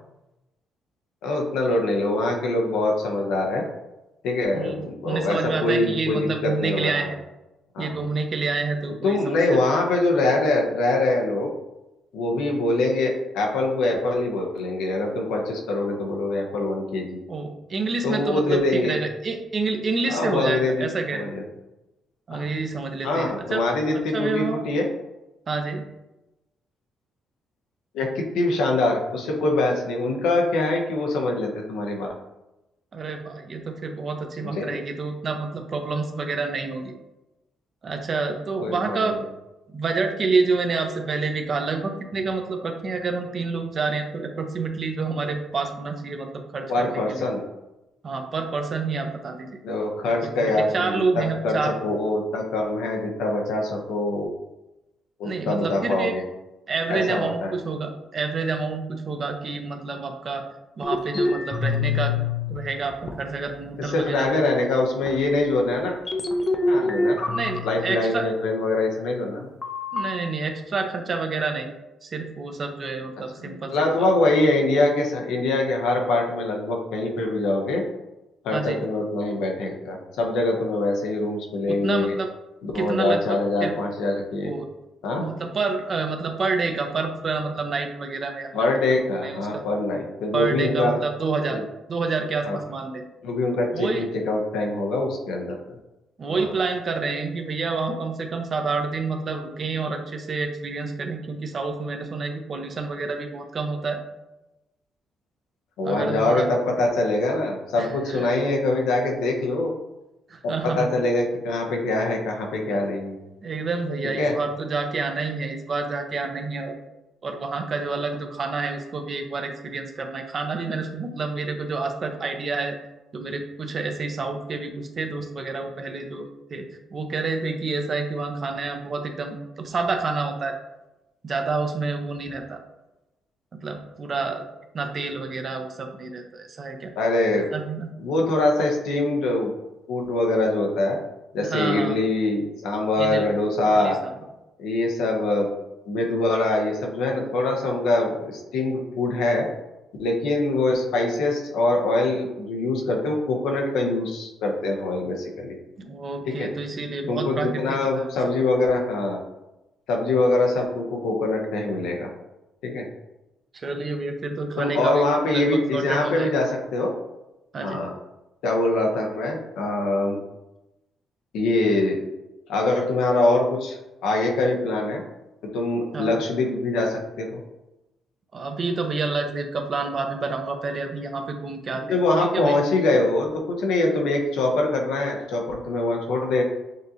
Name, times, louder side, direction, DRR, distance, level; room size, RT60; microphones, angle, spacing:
voice 1, 1.2-3.6 4.2-7.1 7.7-7.9 9.0-11.5 12.1-17.2 18.0-18.9 20.1-21.4 22.3-22.5 23.0-24.8 27.9-32.1 34.4-34.8 38.6-39.1 46.7-47.4 49.6-54.3 55.2-56.2 56.9-57.5 63.8-65.9 66.7-67.3 67.6-69.5 73.4-77.8 78.4-82.1 82.6-84.5 85.0-85.2 88.5-91.0 91.5-91.6 92.4-92.6 93.2-95.5 96.3-96.5 105.8-109.7 110.4-113.2 114.2-114.3 136.9-137.5 138.0-139.5 139.9-141.0 141.3-144.0 144.6-145.5 145.9-149.5 150.0-155.6 156.4-156.5 157.1-159.2 159.9-162.1 162.6-162.8 164.6-166.9 167.6-167.9 168.4-170.2 171.3-172.0 172.5-175.0 175.5-177.4 181.7-186.4, left 2 dB, 90° left, 1 dB, 0.8 m, -24 dB
voice 2, 4.5-7.2 7.8-9.6 17.3-21.3 22.3-23.6 24.1-24.6 25.5-25.8 32.9-36.9 37.8-39.2 39.7-47.2 48.0-49.6 50.4-51.8 55.2-56.1 56.7-60.4 60.8-62.1 62.5-64.4 67.3-68.2 69.9-71.7 72.0-73.9 78.5-78.8 81.7-82.3 82.7-83.7 84.4-84.7 85.2-88.5 89.2-89.6 90.3-91.6 91.9-93.0 93.7-94.1 96.2-104.0 105.8-106.5 107.8-108.3 110.3-110.9 113.4-116.8 117.2-122.8 123.1-126.6 126.9-130.6 131.2-132.6 133.5-134.4 134.7-136.9 137.5-137.9 141.4-142.0 143.0-143.2 143.7-144.1 155.8-158.1 163.5-165.0 165.3-166.3 167.5-167.8 175.9-176.1 178.3-181.8 182.2-182.6, right 4 dB, 45° right, 4 dB, 0.7 m, -28 dB
wogglebubbles mgreel, 60.8-62.6 62.9-63.9 64.3-64.4 65.0-65.2 65.9-68.5 69.6-70.1, left 3 dB, 30° left, 0.5 m, -26 dB
6.5 x 2.6 x 2.8 m, 0.98 s
cardioid pair, 90°, 0 cm